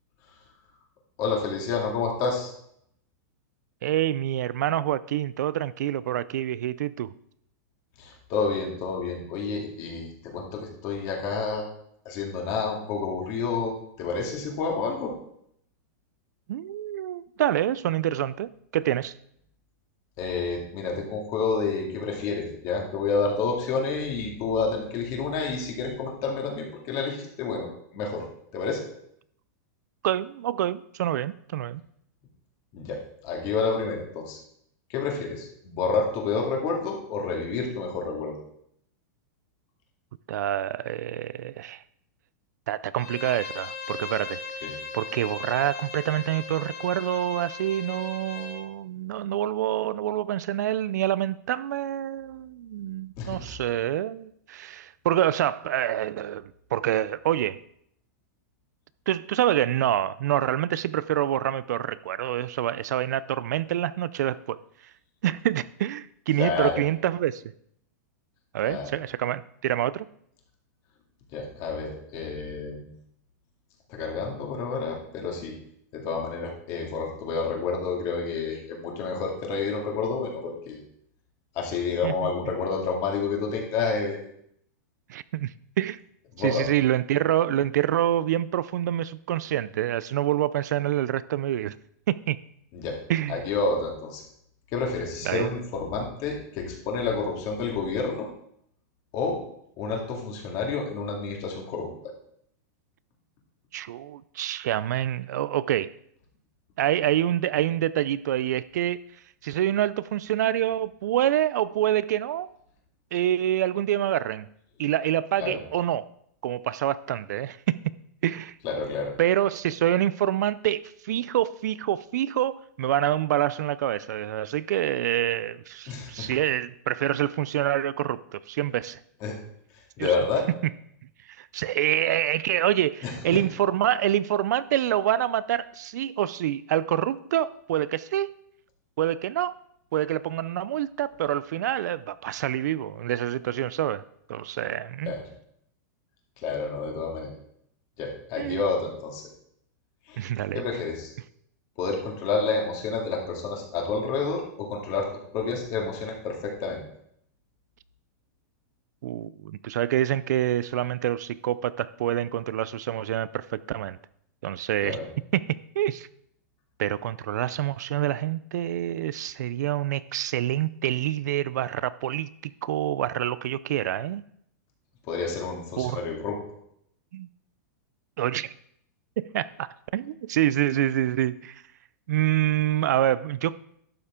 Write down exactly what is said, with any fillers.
Hola Feliciano, ¿cómo estás? Hey, mi hermano Joaquín, todo tranquilo por aquí, viejito, ¿y tú? Todo bien, todo bien. Oye, eh, te cuento que estoy acá haciendo nada, un poco aburrido. ¿Te parece si jugamos algo? Mm, dale, suena interesante. ¿Qué tienes? Eh, mira, tengo un juego de qué prefieres, ¿ya? Te voy a dar dos opciones y tú vas a tener que elegir una y si quieres comentarme también por qué la elegiste, bueno, mejor. ¿Te parece? Ok, ok, suena bien, suena bien. Ya, aquí va la primera entonces. ¿Qué prefieres? ¿Borrar tu peor recuerdo o revivir tu mejor recuerdo? Está, eh, está, está complicada esa, porque espérate, Sí. porque borrar completamente mi peor recuerdo así, no, no, no vuelvo, no vuelvo a pensar en él ni a lamentarme, no sé. Porque, o sea, eh, porque, oye. Tú, tú sabes que no, no, realmente sí prefiero borrar mi peor recuerdo. Esa, va- esa vaina atormenta en las noches después. quinientas, pero Claro, quinientas veces. A ver, claro. sé- sácame, tírame otro. Ya, a ver. Eh, está cargando por ahora, pero sí, de todas maneras, eh, por tu peor recuerdo, creo que es mucho mejor que revivir un recuerdo bueno, porque así, digamos, algún recuerdo traumático que tú tengas es Sí, sí, sí, borrado. lo entierro, lo entierro bien profundo en mi subconsciente. Así no vuelvo a pensar en él el resto de mi vida. Ya, aquí va otra entonces. ¿Qué prefieres? ¿Ser un Dale. informante que expone la corrupción del gobierno o un alto funcionario en una administración corrupta? Chucha, men. O- ok. Hay, hay un, de- hay un detallito ahí, es que si soy un alto funcionario, puede o puede que no, eh, algún día me agarren y la, y la pague Claro, o no, como pasa bastante, ¿eh? claro, claro. Pero si soy un informante fijo, fijo, fijo, me van a dar un balazo en la cabeza, ¿eh? Así que eh, sí, eh, prefiero ser funcionario corrupto, cien veces, sí ¿De o sí. verdad? Sí, es que, oye, el informa- el informante lo van a matar sí o sí. Al corrupto, puede que sí, puede que no, puede que le pongan una multa, pero al final eh, va, va a salir vivo de esa situación, ¿sabes? Entonces, Claro, claro, no, de todas maneras. Ya, aquí va otra entonces. mm, ¿Qué dale. prefieres? ¿Poder controlar las emociones de las personas a tu alrededor o controlar tus propias emociones perfectamente? Uh, tú sabes que dicen que solamente los psicópatas pueden controlar sus emociones perfectamente. Entonces, Claro, pero controlar las emociones de la gente sería un excelente líder barra político, barra lo que yo quiera, ¿eh? podría ser un Por... funcionario corrupto. Oye. Sí, sí, sí, sí, sí. Mm, a ver, yo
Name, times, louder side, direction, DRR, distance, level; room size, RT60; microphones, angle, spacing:
voice 1, 1.2-2.5 8.0-11.6 12.1-15.1 20.2-27.7 27.9-28.2 28.5-28.8 32.7-33.0 33.2-34.4 34.9-38.4 44.6-44.7 53.2-53.5 66.4-66.7 68.6-68.9 71.3-72.9 73.9-75.5 75.9-80.8 81.5-84.2 86.4-86.7 92.7-93.0 93.3-94.2 94.7-98.3 99.1-99.4 99.8-101.9 115.4-115.6 118.6-119.1 125.9-126.3 129.2-129.4 130.0-130.4 133.0-133.4 145.1-145.2 146.4-147.3 148.0-149.2 150.1-150.2 150.5-151.1 151.8-155.1 155.3-156.8 164.8-165.0 175.0-176.4, left 4 dB, 35° left, 0 dB, 2.2 m, -29 dB
voice 2, 3.8-7.1 16.5-19.1 30.0-31.8 40.3-41.8 42.7-44.4 44.9-57.6 59.1-64.6 65.2-67.4 68.5-70.1 82.0-82.3 85.1-86.0 86.4-91.7 92.1-92.4 93.1-93.4 95.2-95.5 103.7-105.9 106.8-109.0 109.4-112.5 113.1-114.5 114.8-116.1 116.4-117.8 118.2-118.5 119.2-129.0 130.0-130.1 131.4-138.3 139.0-139.6 139.9-144.0 144.3-145.1 148.4-148.6 150.2-150.6 159.0-164.0 164.4-165.0 165.3-165.4 165.8-166.1 166.8-174.2 175.8-176.0 177.1-177.3 178.2-178.5 179.2-181.6 182.1-183.6, right 12 dB, 70° right, 18 dB, 0.4 m, -26 dB
Bowed string instrument, 42.9-48.6, left 5 dB, 55° left, 2.3 m, -38 dB
11.5 x 6.9 x 3.7 m, 0.71 s
supercardioid pair, 160°, 10 cm